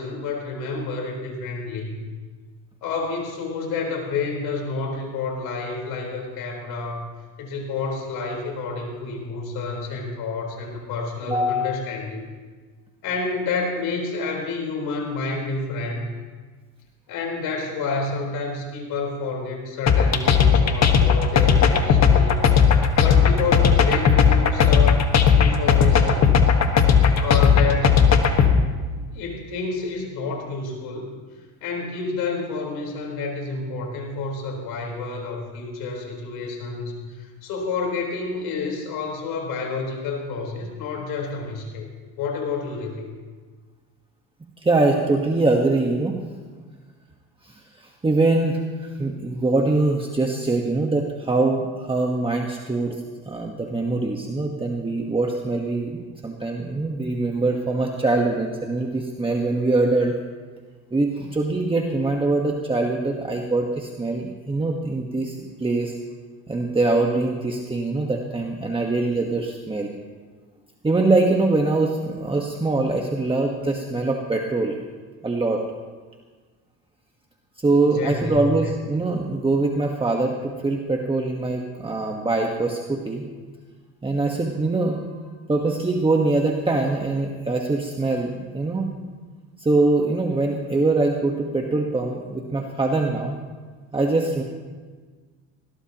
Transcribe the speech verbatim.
but remember it differently. Uh, which shows that the brain does not record life like a camera. It records life according to emotions and thoughts and the personal understanding. And that makes every human mind different. And that's why sometimes people forget certain events not because they are lazy, but because the brain keeps uh, information uh, that it thinks is not useful and keeps the information that is important for survival or future situations. So, forgetting is also a biological process, not just a mistake. What about you, Ritik? Yeah, I totally agree. You know, even what you just said, you know, that how our mind stores uh, the memories. You know, then we what smell we sometimes you know we remember from our childhood, and suddenly we smell when we are adult. We totally get reminded about the childhood that I got this smell, you know, in this place, and they are doing this thing, you know, that time, and I really love the smell. Even like you know, when I was, I was small, I used to love the smell of petrol a lot. So I should Exactly. always, you know, go with my father to fill petrol in my uh, bike or scooty, and I should, you know, purposely go near the tank and I should smell, you know. So you know, whenever I go to petrol pump with my father now, I just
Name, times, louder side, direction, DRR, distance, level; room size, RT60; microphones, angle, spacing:
voice 1, 0.0-2.0 2.8-7.1 7.4-12.3 13.0-16.1 17.1-22.4 23.0-25.1 25.3-26.3 27.2-27.9 29.1-31.1 31.6-41.9 42.2-43.1 77.8-78.5, left 4 dB, 75° left, 0 dB, 4.3 m, -29 dB
voice 2, 11.3-11.7 44.6-46.2 47.4-60.1 60.9-66.0 66.5-69.9 70.8-74.7 75.2-75.6 77.6-83.3 84.0-85.2 85.5-88.9 89.6-93.4 93.9-94.4, right 2 dB, 15° right, 1 dB, 1.4 m, -23 dB
sound 1, 19.9-28.5, left 7 dB, 45° left, 1.6 m, -16 dB
20.5 x 18.0 x 3.0 m, 1.4 s
cardioid pair, 105°, 37 cm